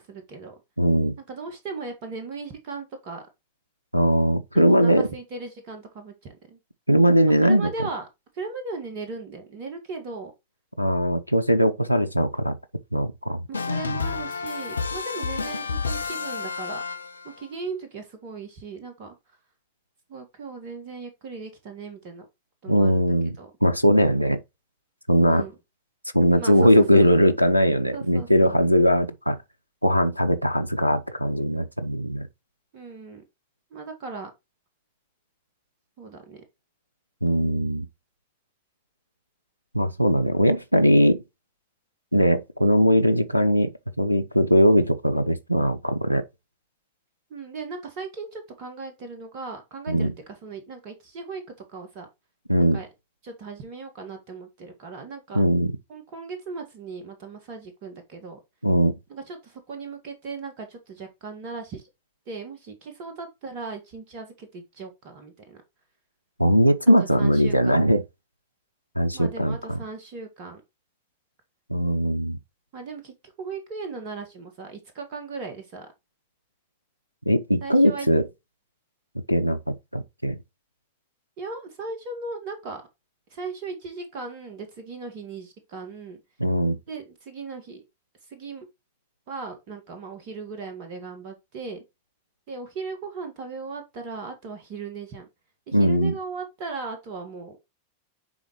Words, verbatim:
するけど、うん、なんかどうしてもやっぱ眠い時間とか、あ車でお腹空いてる時間とかぶっちゃうね。車で寝ないのか、まあ、車では、車ではね、寝るんで、寝るけど、ああ、強制で起こされちゃうからってことなのか。まあ、それもあるし、まあでも全然本当に気分だから、まあ、機嫌いい時はすごいいいし、なんか、すごい今日全然ゆっくりできたね、みたいなこともあるんだけど。まあそうだよね。そんな、うん、そんな都合よくいろいろいかないよね。寝てるはずがとか、ご飯食べたはずがって感じになっちゃうもんね。うん。まあだから、そうだね。うん。まあそうだね。親二人で子供いる時間に遊び行く土曜日とかがベストなのかもね。うん。で、なんか最近ちょっと考えてるのが、考えてるっていうか、その、なんか一時保育とかをさ、なんかちょっと始めようかなって思ってるから、なんか、うん、今月末にまたマッサージ行くんだけど、うん、なんかちょっとそこに向けて、なんかちょっと若干慣らしして、もし行けそうだったら一日預けて行っちゃおうかなみたいな。今月末は無理じゃない？まあでもあとさんしゅうかん。うん、まあでも結局保育園の慣らしもさ、いつかかんぐらいでさ、え、いっかげつ受けなかったっけ？いや、最初の、なんか、最初いちじかんで次の日にじかん、うん、で次の日次はなんかまあお昼ぐらいまで頑張ってでお昼ご飯食べ終わったらあとは昼寝じゃん。で昼寝が終わったらあとはも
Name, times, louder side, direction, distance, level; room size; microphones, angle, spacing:
voice 1, 0.1-0.5 1.3-3.2 4.7-6.6 7.4-8.1 8.3-10.3 13.5-16.8 17.2-19.1 20.1-22.2 22.6-23.5 25.2-25.5 26.3-27.1 27.9-28.6 32.7-33.2 33.7-34.3 36.0-36.4 47.3-50.1 50.4-51.4 51.7-52.1 52.6-52.9 53.2-55.4 55.9-58.4 59.1-61.9 62.2-65.6 67.0-67.8 69.1-70.6 72.7-75.9 77.6-78.1 81.4-82.8 83.3-86.2 86.9-87.8 88.3-88.6 89.3-91.8 92.5-95.2 95.7-97.6, right 4 dB, 45° right, 1.8 m, -37 dB
voice 2, 0.8-1.1 3.9-5.1 6.9-7.7 10.8-12.6 12.9-13.4 22.7-24.4 25.1-25.4 26.1-29.4 29.8-32.3 37.2-37.9 39.7-41.2 42.1-43.7 44.0-46.2 49.9-50.1 52.5-52.8 55.3-55.7 58.6-59.0 66.4-68.0 69.0-69.8 71.7-72.4 77.3-78.3 79.3-79.6 79.9-80.4 86.4-86.8 95.7-96.2, equal, 90° right, 0.6 m, -20 dB
sound 1, 13.5-17.4, left 5 dB, 75° left, 0.5 m, -30 dB
9.8 x 3.8 x 3.1 m
figure-of-eight pair, 90°, 0 cm